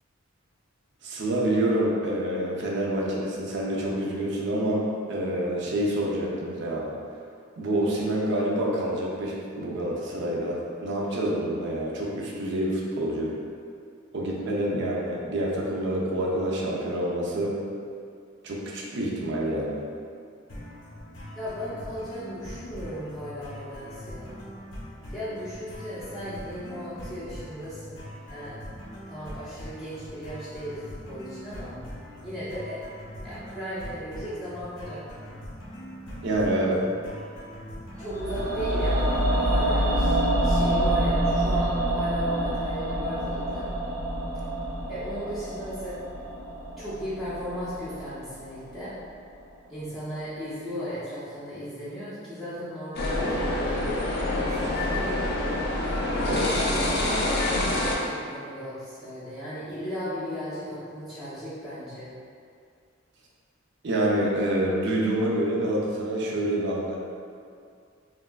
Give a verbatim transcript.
Sıla biliyorum e, Fenerbahçelisin. Sen de çok üzgünsün ama e, şeyi soracaktım ya. Bu Osimhen galiba kalacak beş, bu Galatasaray'da. Ne yapacağız onunla ya? Çok üst düzey bir futbolcu. O gitmeden yani diğer takımların kolay kolay şampiyon olması çok küçük bir ihtimal yani. Ya ben kalacağını düşünmüyorum hala nedense. Ya düşünsene sen yirmi altı yaşındasın. He, tamam aşırı genç bir yaş değil futbol için ama yine de yani prime verecek zamanı yok. Yani evet. Çok uzak değil yani. Hala şey var yani şu an hala materyali var zaten. E onun dışında mesela çok iyi performans göstermişsin ligde. İnsanlar izliyorlar, etrafında izleniyor ki zaten normalde Galatasaray'da yani illa bir birazcık aklını çelecek bence. Yani e, duyduğuma göre Galatasaray şöyle bir anda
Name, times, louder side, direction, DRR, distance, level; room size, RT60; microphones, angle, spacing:
voice 1, 1.0-6.9 7.6-13.3 14.1-17.5 18.4-19.8 36.2-36.8 56.3-56.5 63.8-67.0, right 1 dB, 60° right, -3 dB, 0.5 m, -27 dB
sound 1, 20.5-38.7, equal, 75° left, 0.7 m, -42 dB
voice 2, 21.3-24.5 25.1-28.0 28.3-28.6 29.1-31.8 32.2-32.8 33.2-35.0 36.6-36.8 38.0-43.7 44.9-46.0 46.8-48.9 49.7-54.0 54.5-55.2 56.5-62.1, equal, ahead, -13 dB, 0.5 m, -36 dB
sound 2, 38.0-48.1 48.4-48.5, right 1 dB, 20° right, 0.8 m, -26 dB
sound 3, 53.0-58.0, left 1 dB, 55° left, 0.4 m, -26 dB
3.4 x 2.3 x 2.2 m, 2.3 s
head